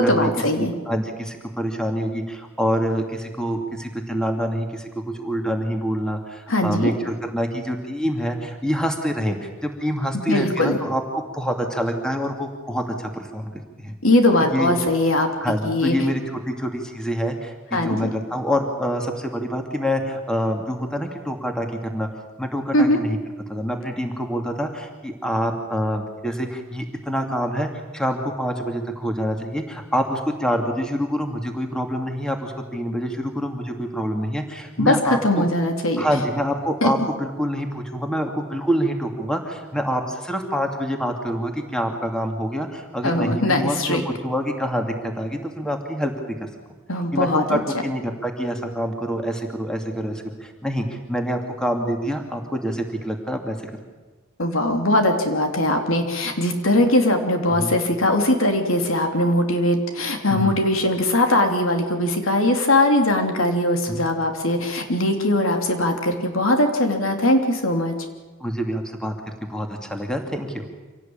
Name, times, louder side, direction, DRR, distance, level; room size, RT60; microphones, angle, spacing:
voice 1, 0.0-0.7 6.5-6.9 10.1-10.8 14.0-15.9 17.7-18.1 22.7-23.0 34.8-36.0 36.8-36.9 43.0-44.0 46.9-47.6 54.4-67.9, left 1 dB, 80° left, 4 dB, 3.3 m, -20 dB
voice 2, 0.6-4.9 5.2-13.9 14.5-14.7 15.4-22.1 22.4-23.2 23.5-35.4 36.0-46.3 47.1-53.5 57.5-57.7 60.3-60.5 63.9-64.0 68.4-69.1 69.4-70.6, equal, 5° left, 3 dB, 2.5 m, -26 dB
26.0 x 18.0 x 8.9 m, 1.3 s
head